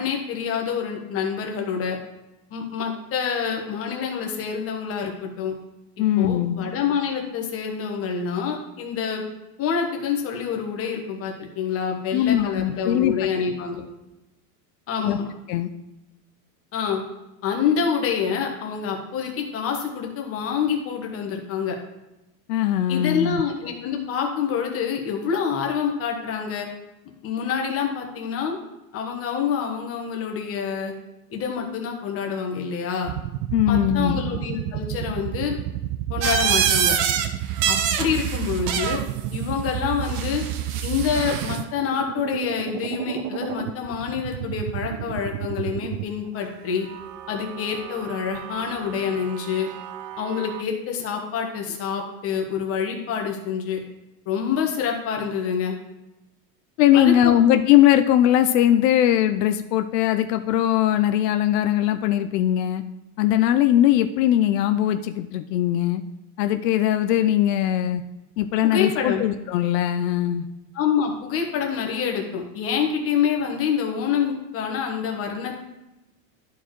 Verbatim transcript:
கண்ணே தெரியாத ஒரு நண்பர்களோட, ம் மத்த மாநிலங்கள சேர்ந்தவங்களா இருக்கட்டும், இப்போ ம். வட மாநிலத்த சேர்ந்தவங்கலாம், இந்த ஓணத்துக்குன்னு சொல்லி ஒரு உடை இருக்கும் பார்த்துருக்கீங்களா? வெள்ள ஆமா, ஆமா. கலர்ல ஒரு உடை கேள்விப்பட்டுருக்கேன். அணிவாங்க. ஆமா. பார்த்துருக்கேன். ஆ. அந்த உடைய அவங்க அப்போதைக்கு காசு குடுத்து வாங்கி போட்டுட்டு வந்திருக்காங்க. ஆஹா. இதெல்லாம் எனக்கு வந்து பார்க்கும்பொழுது, எவ்ளோ ஆர்வம் காட்டுறாங்க. முன்னாடிலாம் பார்த்தீங்கன்னா, அவங்க அவங்க அவங்க அவங்களுடைய இத மட்டும் தான் கொண்டாடுவாங்க இல்லையா? ம். மத்தவங்களுடைய கல்ச்சர வந்து கொண்டாட மாட்டாங்க. அப்படி இருக்கும் பொழுது, இவங்கலாம் வந்து இந்த மத்த நாட்டுடைய இதையுமே, அதாவது மத்த மாநிலத்துடைய பழக்கவழக்கங்களையுமே பின்பற்றி, அதுக்கேத்த ஒரு அழகான உடை அணிஞ்சு, அவங்களுக்கு ஏத்த சாப்பாட்ட சாப்ட்டு, ஒரு வழிபாடு செஞ்சு, ரொம்ப சிறப்பா இருந்ததுங்க. இல்ல நீங்க உங்க அதுக்கப்புறம் டீம்ல இருக்கவங்கலாம் சேர்ந்து ட்ரெஸ் போட்டு, அதுக்கப்புறம் நெறைய அலங்காரங்கள்லாம் பண்ணியிருப்பீங்க. அந்த நாள இன்னும் எப்படி நீங்க ஞாபகம் வச்சுக்கிட்டு இருக்கீங்க? அதுக்கு ஏதாவது நீங்க இப்பலாம் நெறைய ஃபோட்டோ புகைப்படம். எடுக்கிறோம்ல. அ. ஆமா. புகைப்படம் நெறைய எடுத்தோம். என்கிட்டயுமே வந்து இந்த ஓணம்க்கான அந்த வர்ண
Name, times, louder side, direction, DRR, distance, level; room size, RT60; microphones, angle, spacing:
voice 1, 0.0-2.0 2.5-5.5 6.0-9.2 9.6-13.8 14.9-15.3 16.7-17.0 17.4-21.8 22.9-26.7 27.2-28.6 28.9-30.9 31.3-33.1 33.7-35.5 36.1-37.0 37.7-39.0 39.3-40.4 40.8-46.9 47.3-49.7 50.2-53.8 54.3-55.7 56.9-57.1 68.6-69.2 70.7-75.6, left 7 dB, 30° left, 2 dB, 1.2 m, -27 dB
voice 2, 6.0-6.6 12.1-13.1 15.0-15.2 15.5-15.7 22.5-23.4 33.5-34.2 56.8-62.8 63.2-66.0 66.4-68.0 68.4-70.5, left 12 dB, 80° left, 8 dB, 0.6 m, -20 dB
sound 1, 33.0-46.1 46.4-50.6, right 13 dB, 75° right, 0.5 m, -31 dB
sound 2, 36.2-37.3 37.5-39.0 40.1-41.6, right 7 dB, 45° right, 0.8 m, -24 dB
12.5 x 4.5 x 3.0 m, 0.99 s
supercardioid pair, 155°, 48 cm